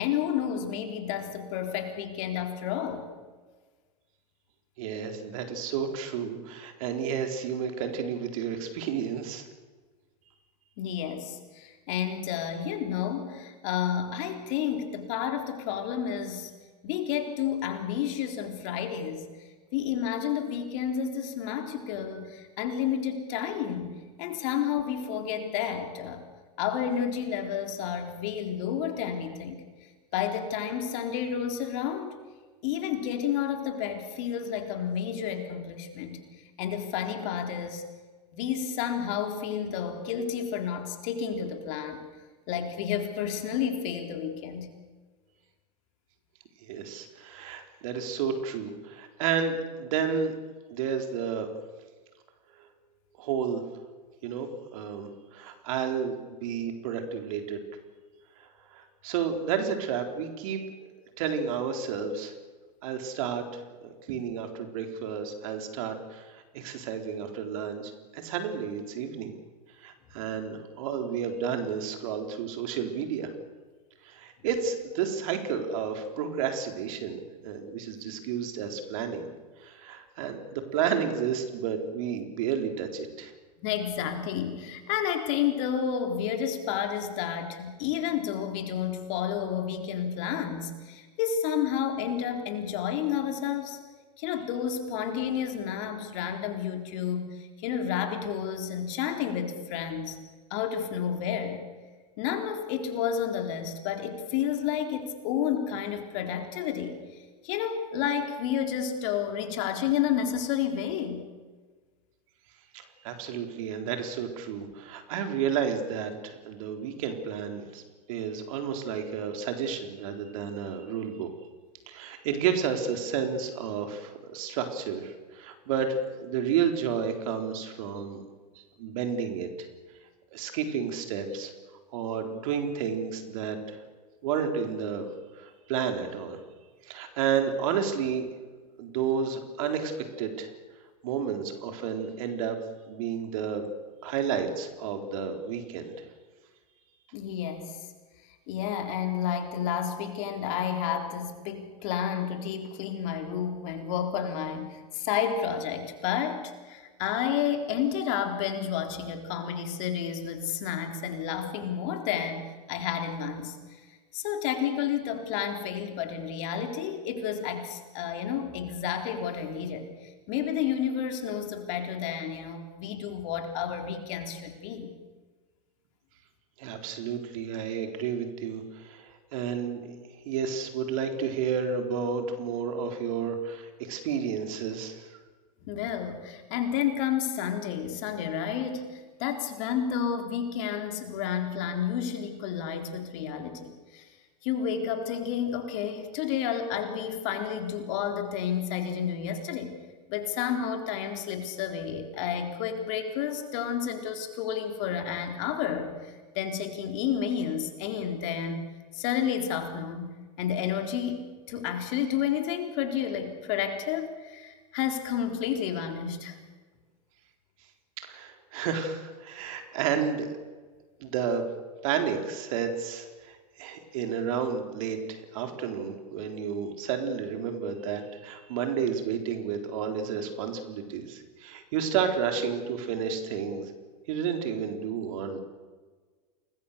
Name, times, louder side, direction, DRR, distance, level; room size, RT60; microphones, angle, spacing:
voice 1, 0.0-3.1 10.8-16.5 16.8-19.3 19.7-26.2 26.6-29.6 30.1-32.2 32.6-36.2 36.6-37.8 38.3-42.0 42.5-44.7 83.6-93.8 94.2-100.2 100.5-101.7 102.2-107.0 107.4-111.3 147.1-147.8 148.5-163.6 163.9-174.9 185.6-194.1 194.4-199.8 200.1-208.6 208.9-216.4, left 9 dB, 50° left, 5 dB, 3.9 m, -31 dB
voice 2, 4.8-9.4 46.6-50.3 50.7-51.5 53.2-53.6 54.2-57.6 58.7-60.6 61.2-62.3 62.8-69.4 69.8-73.3 74.0-79.3 79.6-83.3 112.7-117.8 118.1-121.3 121.9-128.2 128.8-129.5 130.3-131.5 131.9-133.8 134.2-136.4 136.9-138.2 138.8-139.9 140.2-140.5 141.0-142.6 142.9-143.6 144.0-146.1 176.6-179.8 180.3-185.1 218.0-220.4 221.0-221.4 221.8-233.7 234.1-235.4, right 7 dB, 55° right, 5 dB, 4.1 m, -31 dB
29.0 x 21.0 x 6.8 m, 1.4 s
figure-of-eight pair, 95°, 21 cm